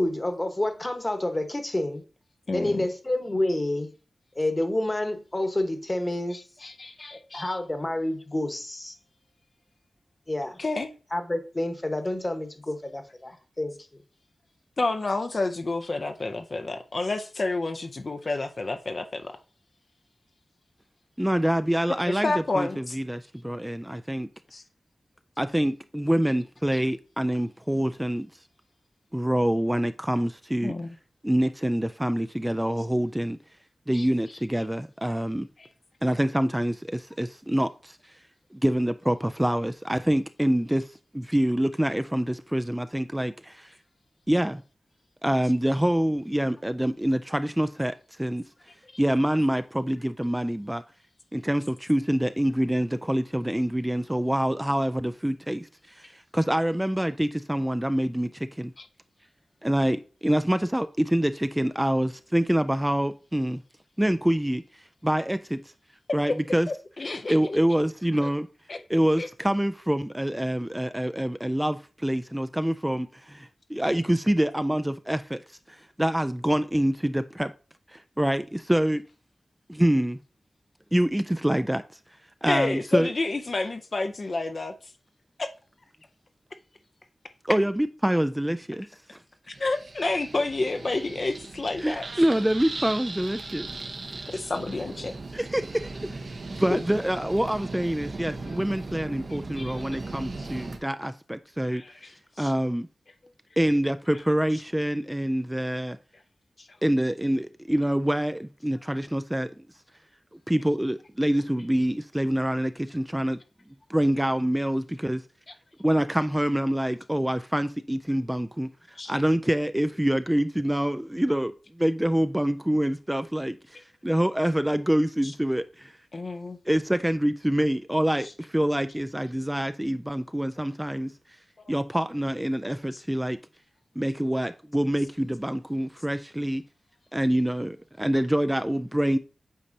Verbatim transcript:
of, of what comes out of the kitchen, mm. then in the same way, uh, the woman also determines how the marriage goes. Yeah. Okay. I'll explain further. Don't tell me to go further, further. Thank you. No, no, I won't tell you to go further, further, further. Unless Terry wants you to go further, further, further, further. No, Darby, I, I like the point, point of view that she brought in. I think, I think women play an important role when it comes to mm. knitting the family together or holding the unit together. Um, and I think sometimes it's it's not given the proper flowers. I think in this view, looking at it from this prism, I think like, yeah, um, the whole, yeah, the, in the traditional settings, yeah, man might probably give the money, but in terms of choosing the ingredients, the quality of the ingredients, or wow, however the food tastes. Because I remember I dated someone that made me chicken. And I, in as much as I was eating the chicken, I was thinking about how, hmm, but I ate it, right? Because it it was, you know, it was coming from a, a, a, a love place, and it was coming from, you could see the amount of effort that has gone into the prep, right? So, hmm, you eat it like that. Hey, um, so, so did you eat my meat pie too like that? Oh, your meat pie was delicious. No, yeah, but he ate it like that. No, the meat pie was delicious. It's somebody on check. But the, uh, what I'm saying is, yes, women play an important role when it comes to that aspect. So, um, in the preparation, in the, in the, in you know, where in the traditional sense, people, ladies would be slaving around in the kitchen trying to bring out meals, because when I come home and I'm like, oh, I fancy eating banku, I don't care if you are going to now, you know, make the whole banku and stuff, like the whole effort that goes into it. Mm-hmm. It's secondary to me. All I feel like is I desire to eat banku, and sometimes your partner, in an effort to like make it work, will make you the banku freshly, and you know, and the joy that will bring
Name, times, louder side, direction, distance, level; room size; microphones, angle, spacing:
voice 1, 0.0-2.0 2.5-3.9 4.3-6.4 7.1-8.9 10.3-10.6 11.1-14.0, left 1 dB, 30° left, 1.1 m, -29 dB
voice 2, 2.5-2.9 6.3-7.6 10.6-10.9 14.8-19.4 21.9-23.0 24.5-24.6 30.6-30.9 33.9-34.1 35.6-35.7 58.8-58.9 67.0-67.6 68.2-68.3 68.7-68.8 69.2-69.3 82.5-84.7 85.4-85.5 89.5-92.0 94.2-95.2 99.6-99.8 100.4-100.5 101.7-102.1 102.4-102.5 106.6-106.7 119.0-119.1 125.2-125.3 126.1-126.6 128.2-128.3 132.9-133.0, left 3 dB, 55° left, 0.5 m, -30 dB
voice 3, 21.2-24.3 25.4-28.3 29.1-30.7 31.2-33.4 33.9-35.5 36.0-38.1 38.5-43.8 44.3-44.6 45.2-48.4 49.0-50.8 51.3-58.7 59.6-63.6 64.0-64.6 65.0-65.6 66.1-66.7 67.3-68.5 68.9-75.4 75.7-77.5 77.9-79.0 79.7-80.2 80.9-81.8 82.4-83.1 87.4-89.2 91.8-93.7 95.3-101.8 102.4-102.9 103.6-106.0 106.8-109.5 110.5-113.4 113.9-115.2 115.8-121.5 121.8-125.9 126.7-131.1 131.7-133.4 134.0-136.6 137.1-139.2, right 1 dB, 10° right, 0.3 m, -26 dB
Caçadors de sons - El tren de Joan Miró, 89.5-100.8, right 3 dB, 60° right, 0.9 m, -38 dB
8.3 x 4.2 x 2.7 m
wide cardioid pair, 65°, 0 cm